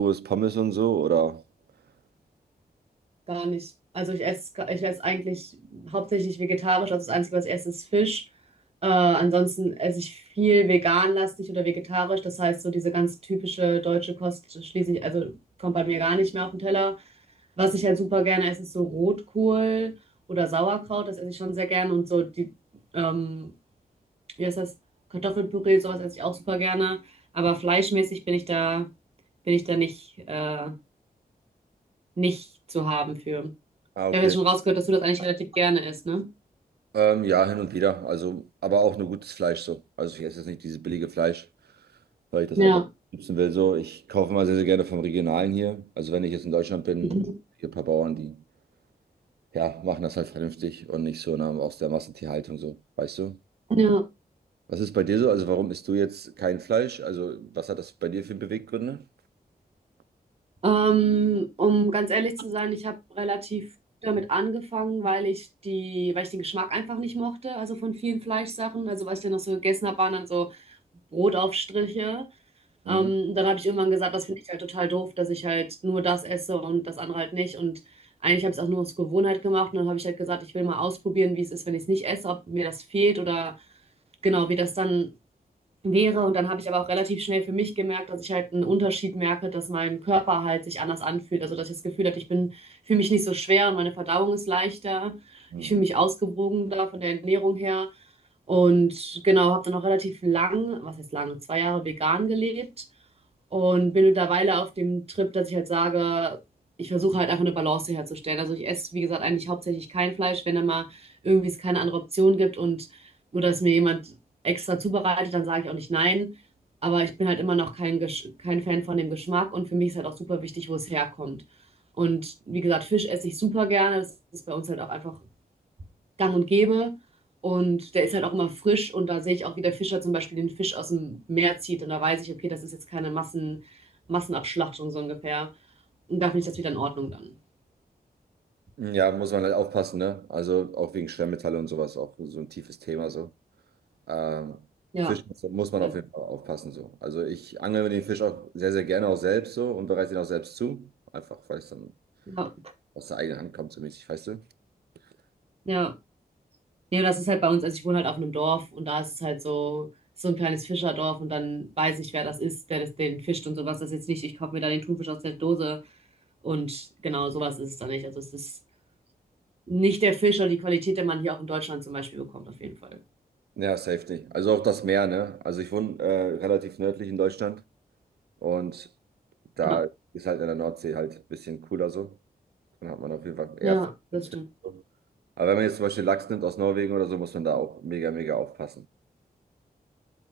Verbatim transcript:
Ist Pommes und so, oder? Gar nicht. Also ich esse, ich esse eigentlich hauptsächlich vegetarisch, also das Einzige, was ich esse, ist Fisch. Äh, ansonsten esse ich viel veganlastig oder vegetarisch. Das heißt, so diese ganz typische deutsche Kost schließe ich, also kommt bei mir gar nicht mehr auf den Teller. Was ich halt super gerne esse, ist so Rotkohl oder Sauerkraut. Das esse ich schon sehr gerne. Und so die, ähm, wie heißt das? Kartoffelpüree, sowas esse ich auch super gerne. Aber fleischmäßig bin ich da, bin ich da nicht, äh, nicht zu haben für. Ah, Ich habe jetzt okay. schon rausgehört, dass du das eigentlich relativ gerne isst, ne? Ähm, ja, hin und wieder. Also, aber auch nur gutes Fleisch so. Also ich esse jetzt nicht dieses billige Fleisch, weil ich das einfach Ja. nutzen will. So, ich kaufe mal sehr, sehr gerne vom Regionalen hier. Also wenn ich jetzt in Deutschland bin, Mhm. hier ein paar Bauern, die ja, machen das halt vernünftig und nicht so nach, aus der Massentierhaltung so, weißt du? Ja. Was ist bei dir so? Also warum isst du jetzt kein Fleisch? Also was hat das bei dir für Beweggründe? Ähm, um ganz ehrlich zu sein, ich habe relativ früh damit angefangen, weil ich die, weil ich den Geschmack einfach nicht mochte, also von vielen Fleischsachen. Also was ich dann noch so gegessen habe, waren dann so Brotaufstriche. Mhm. Ähm, dann habe ich irgendwann gesagt, das finde ich halt total doof, dass ich halt nur das esse und das andere halt nicht. Und eigentlich habe ich es auch nur aus Gewohnheit gemacht. Und dann habe ich halt gesagt, ich will mal ausprobieren, wie es ist, wenn ich es nicht esse, ob mir das fehlt oder genau, wie das dann wäre. Und dann habe ich aber auch relativ schnell für mich gemerkt, dass ich halt einen Unterschied merke, dass mein Körper halt sich anders anfühlt. Also dass ich das Gefühl hatte, ich bin, fühle mich nicht so schwer und meine Verdauung ist leichter. Ich fühle Mhm. mich ausgewogener von der Ernährung her. Und genau, habe dann auch relativ lang, was heißt lang, zwei Jahre vegan gelebt und bin mittlerweile auf dem Trip, dass ich halt sage, ich versuche halt einfach eine Balance herzustellen. Also ich esse, wie gesagt, eigentlich hauptsächlich kein Fleisch, wenn dann mal irgendwie es keine andere Option gibt und oder es mir jemand extra zubereitet, dann sage ich auch nicht nein. Aber ich bin halt immer noch kein, Gesch- kein Fan von dem Geschmack und für mich ist halt auch super wichtig, wo es herkommt. Und wie gesagt, Fisch esse ich super gerne. Das ist bei uns halt auch einfach gang und gäbe. Und der ist halt auch immer frisch und da sehe ich auch, wie der Fischer zum Beispiel den Fisch aus dem Meer zieht und da weiß ich, okay, das ist jetzt keine Massen, Massenabschlachtung so ungefähr. Und da finde ich das wieder in Ordnung dann. Ja, muss man halt aufpassen, ne? Also auch wegen Schwermetalle und sowas, auch so ein tiefes Thema so. Ähm, Fisch Ja, muss, muss man auf jeden Fall aufpassen so. Also ich angel den Fisch auch sehr, sehr gerne auch selbst so und bereite ihn auch selbst zu. Einfach, weil es dann ja, aus der eigenen Hand kommt, so mäßig, weißt du? ja. Ja, das ist halt bei uns, also ich wohne halt auf einem Dorf und da ist es halt so, so ein kleines Fischerdorf und dann weiß ich, wer das ist, der das, den fischt und sowas. Das ist jetzt nicht, ich kaufe mir da den Thunfisch aus der Dose und genau sowas ist es dann nicht. Also es ist nicht der Fisch oder die Qualität, den man hier auch in Deutschland zum Beispiel bekommt, auf jeden Fall. Ja, safe nicht. Also auch das Meer, ne? Also ich wohne äh, relativ nördlich in Deutschland und da Ja, ist halt in der Nordsee halt ein bisschen cooler so. Dann hat man auf jeden Fall eher. ja, das stimmt. Aber wenn man jetzt zum Beispiel Lachs nimmt aus Norwegen oder so, muss man da auch mega, mega aufpassen.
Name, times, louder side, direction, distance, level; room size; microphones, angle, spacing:
voice 1, 0.0-1.4 34.0-34.4 36.9-41.5 42.3-42.8 43.2-47.1 47.7-48.4 49.5-53.4 54.7-59.0 72.9-73.1 95.5-95.7 138.8-143.3 144.1-144.6 145.0-151.9 153.0-154.4 173.6-177.6 178.4-178.9 179.6-179.9 180.1-182.1 182.8-183.8 184.1-184.2 184.6-184.8 185.4-188.9, right 8 dB, 90° right, 0.5 m, -27 dB
voice 2, 3.3-8.2 8.8-15.3 15.6-17.0 17.6-19.9 20.3-22.5 22.9-23.5 24.4-24.7 25.1-27.0 27.3-28.9 29.5-30.7 32.2-33.5 34.1-36.3 42.6-42.8 47.0-47.3 53.7-54.1 60.6-63.7 64.0-70.5 71.1-72.2 72.9-77.8 78.2-83.5 84.2-85.1 85.8-97.9 98.5-102.9 103.5-106.4 106.8-112.9 113.3-114.1 114.4-116.3 116.8-121.4 122.0-124.1 124.5-125.1 126.2-126.9 127.4-133.6 134.1-135.5 136.1-137.3 144.9-145.2 145.8-145.9 152.3-152.5 155.7-155.9 156.9-159.9 160.2-165.8 166.4-168.5 169.7-173.0 179.7-179.8 183.6-184.4, right 3 dB, 40° right, 1.1 m, -26 dB
7.8 x 7.4 x 2.3 m
wide cardioid pair, 135°, 16 cm